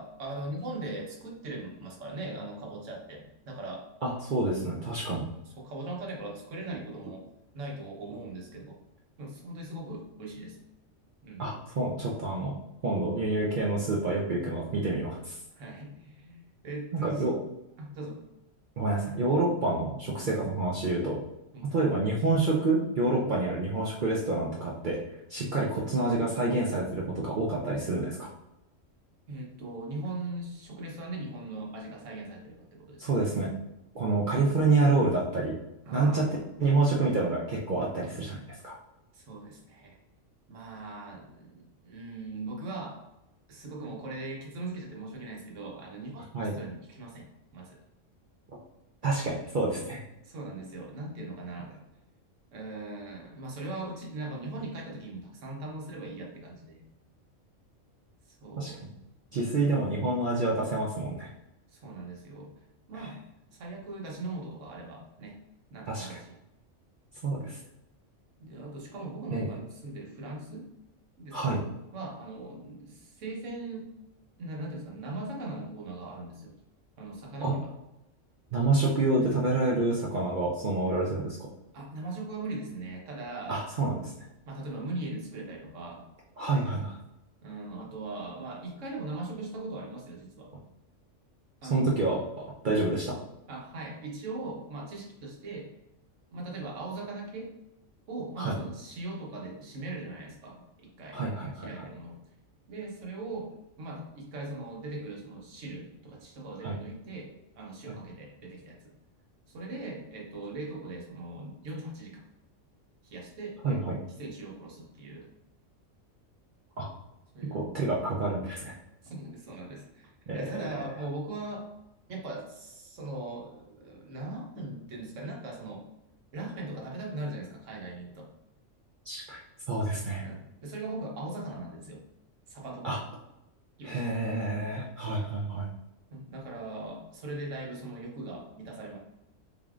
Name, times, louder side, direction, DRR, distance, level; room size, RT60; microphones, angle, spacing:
voice 1, 0.0-3.9 5.6-7.3 7.5-8.8 9.2-10.6 11.2-11.5 15.5-17.4 17.8-18.2 20.2-20.3 21.5-21.7 23.1-23.3 25.4-25.5 29.3-33.3 35.9-36.2 39.1-40.0 40.5-43.0 43.5-47.3 47.5-47.8 50.2-51.7 52.5-56.8 58.4-58.9 59.3-59.6 61.7-62.5 62.9-63.2 63.5-65.4 65.7-66.4 68.4-70.7 71.2-71.6 71.9-73.9 74.4-76.5 77.0-77.7 81.7-83.6 84.5-86.0 87.4-90.5 91.6-92.0 93.5-95.7 96.3-97.5 98.1-101.2 101.5-102.2 102.7-108.9 109.5-112.2 113.0-113.6 114.2-115.3 117.3-117.6 119.0-121.7 122.1-125.8 126.3-128.3 130.2-132.0 132.5-133.0 133.8-134.2 136.1-139.0, right 2 dB, 75° right, 0 dB, 1.2 m, -40 dB
voice 2, 4.0-5.3 11.4-15.4 16.9-17.3 18.8-21.2 21.6-25.0 25.3-28.3 33.0-33.5 33.9-35.5 35.9-36.3 36.6-38.4 38.6-38.7 46.3-46.6 49.0-50.0 58.6-58.7 59.3-61.3 65.9-66.2 67.2-67.6 69.3-69.5 71.3-71.6 77.4-77.5 78.5-81.4 83.5-84.1 86.4-86.9 91.7-93.2 98.4-98.5 101.1-101.7 106.6-106.8 113.6-114.0 116.8-116.9 117.5-118.7 120.3-120.4 120.6-120.8 129.1-129.4 129.7-130.3 132.8-133.0 133.8-135.7, right 2 dB, 50° right, -4 dB, 0.6 m, -28 dB
3.8 x 3.4 x 2.4 m, 0.90 s
omnidirectional pair, 1.3 m